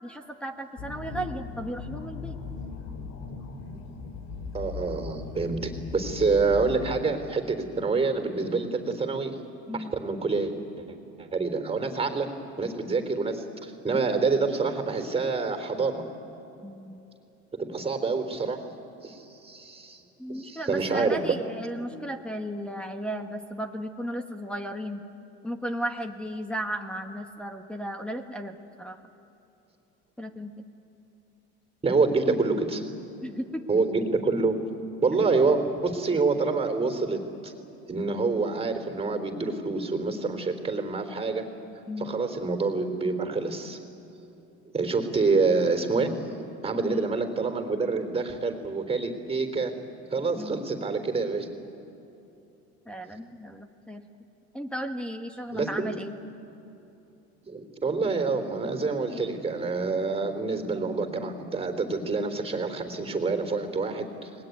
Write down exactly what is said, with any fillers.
الحصة بتاعت ثالثة ثانوي غالية فبيروح لهم البيت. اه اه فهمتك، بس اقول لك حاجه، حته الثانويه انا بالنسبه لي ثالثه ثانوي احسن من كليه تقريبا، او ناس عاقله وناس بتذاكر وناس، انما اعدادي ده بصراحه بحسها حضانه، بتبقى صعبه قوي بصراحه. المشكلة بس فمش عارف إعدادي بقى. المشكلة في العيال بس برضو بيكونوا لسه صغيرين، ممكن واحد يزعق مع المستر وكده، قلالة الأدب بصراحة. كده كده. لا هو الجيل ده كله كده، هو الجيل ده كله والله. هو بصي، هو طالما وصلت ان هو عارف ان هو بيديله فلوس والمستر مش هيتكلم معاه في حاجه، فخلاص الموضوع بي- بيبقى خلص. يعني شفت آه، اسمه ايه، محمد هنيدي لما قال لك طالما المدرب دخل وكالة كيكه خلاص خلصت على كده يا باشا. فعلا يلا خير. انت قول لي ايه شغلك، بس عامل ايه؟ والله اه انا زي ما قلت لك، انا بالنسبه لموضوع الجامعه كنت تلاقي نفسك شغال خمسين شغلانه في وقت واحد،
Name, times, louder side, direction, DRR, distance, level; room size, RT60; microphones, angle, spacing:
voice 1, 0.0-2.7 9.7-9.9 16.6-17.0 20.2-25.1 25.4-29.0 30.2-30.6 33.2-33.6 41.9-42.2 46.8-47.1 50.3-50.6 52.8-54.0 54.5-56.2, equal, 5° left, 2 dB, 1.5 m, -35 dB
sound 1, 0.8-7.0, left 4 dB, 60° left, 2.9 m, -38 dB
voice 2, 4.5-9.4 9.7-10.9 11.2-12.3 12.6-16.0 17.6-18.6 19.0-20.0 20.3-21.3 31.8-32.9 33.7-34.6 35.0-37.5 37.9-41.4 42.0-43.8 44.7-46.3 46.6-49.7 50.1-51.5 55.5-55.9 57.4-64.3, right 4 dB, 20° right, 7 dB, 3.7 m, -27 dB
29.5 x 20.5 x 9.3 m, 3.0 s
supercardioid pair, 100°, 30 cm